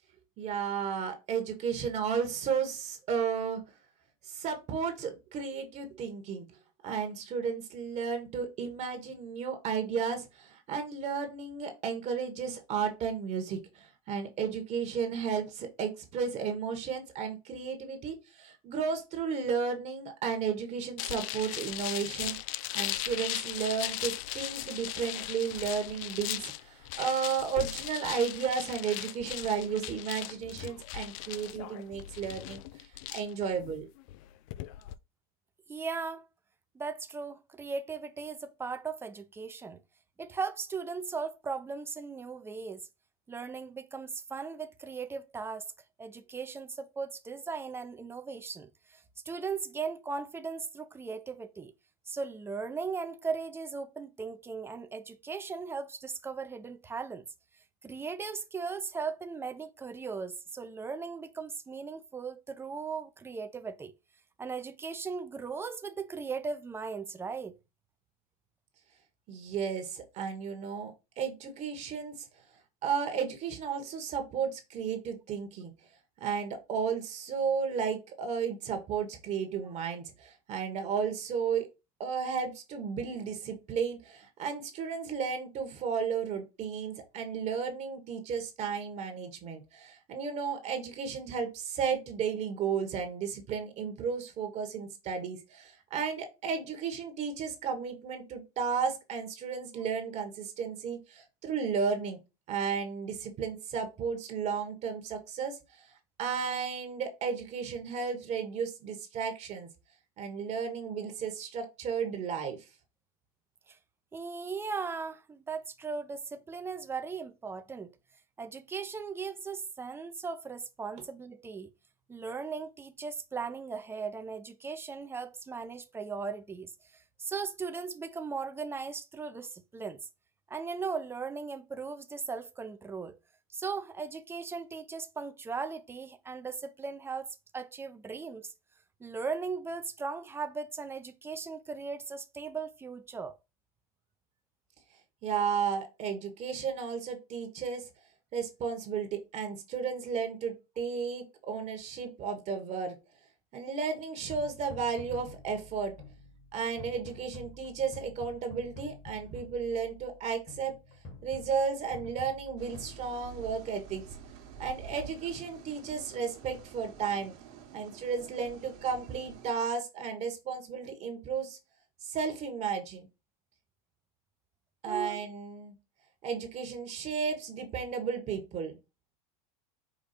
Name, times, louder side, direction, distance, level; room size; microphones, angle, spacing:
voice 1, 0.4-3.6 4.2-6.5 6.8-32.6 33.1-33.9 69.3-72.3 72.8-75.7 76.2-81.7 82.0-102.2 102.5-105.8 106.2-109.7 110.2-112.6 145.2-147.8 148.3-152.9 153.5-155.9 156.5-160.7 161.2-164.0 164.6-167.3 167.7-171.6 172.0-173.1 174.8-175.7 176.2-178.7, right 6 dB, 40° right, 1.2 m, -33 dB
sound 1, 21.0-34.9, left 15 dB, 65° left, 0.4 m, -38 dB
voice 2, 35.7-36.3 36.7-39.8 40.2-42.9 43.3-45.7 46.0-51.7 52.1-57.3 57.8-63.9 64.4-67.6 113.7-113.8 114.1-117.9 118.4-121.7 122.1-130.0 130.5-133.2 133.5-137.3 137.5-138.5 139.0-143.4 174.9-175.2, right 5 dB, 10° right, 0.5 m, -38 dB
sound 2, 154.2-164.4, left 2 dB, 35° left, 1.6 m, -49 dB
sound 3, 162.6-169.5, right 7 dB, 65° right, 1.4 m, -48 dB
5.2 x 2.3 x 4.2 m
supercardioid pair, 120°, 19 cm